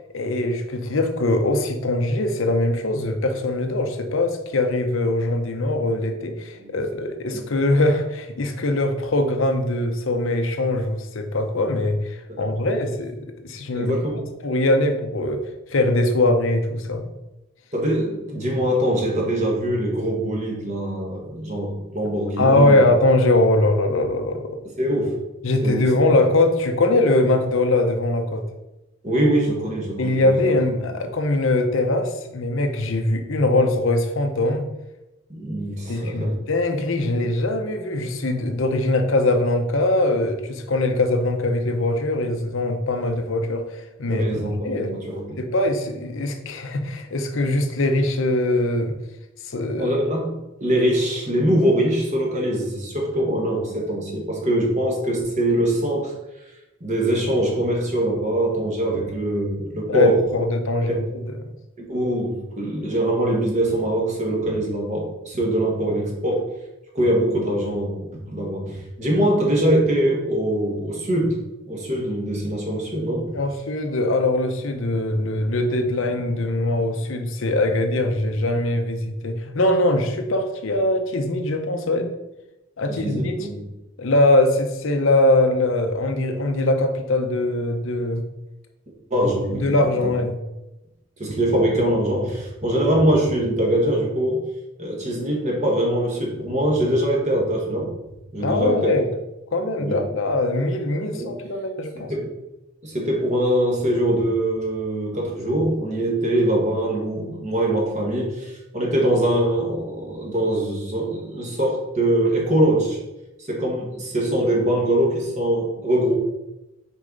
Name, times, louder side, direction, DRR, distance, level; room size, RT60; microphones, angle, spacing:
voice 1, 0.1-14.0 14.4-15.4 15.7-17.1 22.4-24.6 25.4-28.4 30.0-34.7 35.9-44.3 44.6-44.9 45.4-48.9 49.4-49.9 59.9-61.4 73.3-82.1 82.8-83.3 84.0-88.2 89.2-89.3 89.5-90.4 98.4-99.1 99.5-102.1, left 2 dB, 60° left, 6 dB, 0.7 m, -22 dB
voice 2, 13.7-14.2 17.7-22.8 23.5-23.7 24.8-25.2 25.6-25.8 29.0-30.4 35.3-36.3 44.1-45.4 49.7-50.3 50.6-56.1 56.8-60.2 60.9-61.0 61.8-66.4 66.9-71.4 71.7-73.3 82.9-83.7 89.1-90.1 91.2-94.4 94.8-97.9 98.3-98.9 99.8-100.0 101.1-101.3 101.9-102.3 102.8-113.0 113.5-116.1, right 1 dB, 30° right, -1 dB, 1.5 m, -23 dB
6.3 x 4.8 x 3.9 m, 0.96 s
head